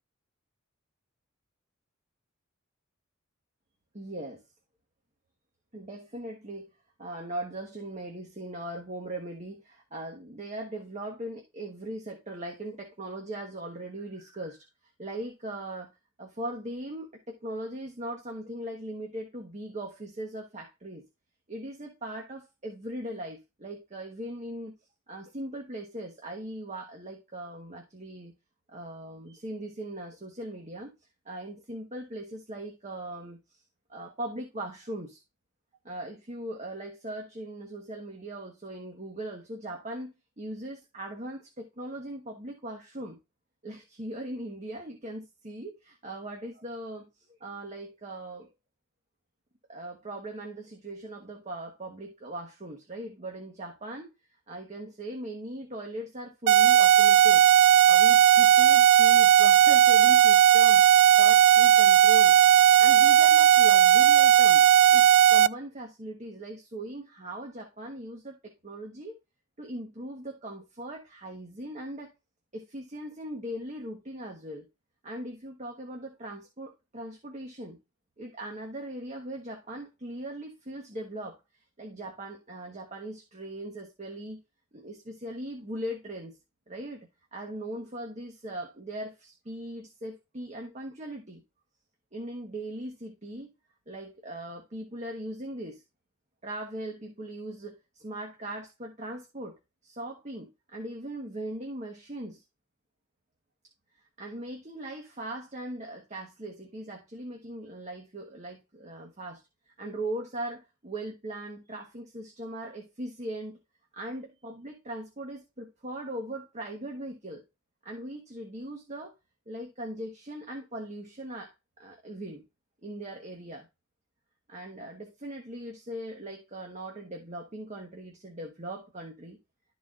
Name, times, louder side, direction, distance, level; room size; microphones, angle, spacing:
voice 1, 3.9-4.4 5.7-6.7 7.0-14.6 15.0-15.9 16.2-21.0 21.5-24.7 25.1-28.3 28.7-30.9 31.2-33.6 33.9-35.2 35.8-43.2 43.6-47.0 47.4-48.5 49.7-54.1 54.5-57.5 57.8-60.8 61.2-62.4 62.8-64.6 64.9-69.2 69.6-72.1 72.5-74.7 75.0-77.8 78.2-81.4 81.8-84.4 84.7-86.4 86.7-91.4 92.1-93.5 93.9-95.8 96.4-99.6 99.8-102.4 104.2-109.4 109.8-113.6 113.9-117.4 117.8-119.1 119.5-122.4 122.8-123.7 124.5-129.4, right 1 dB, 35° right, 1.4 m, -39 dB
sound 1, 56.5-65.5, right 10 dB, 60° right, 0.3 m, -17 dB
12.5 x 4.2 x 3.8 m
head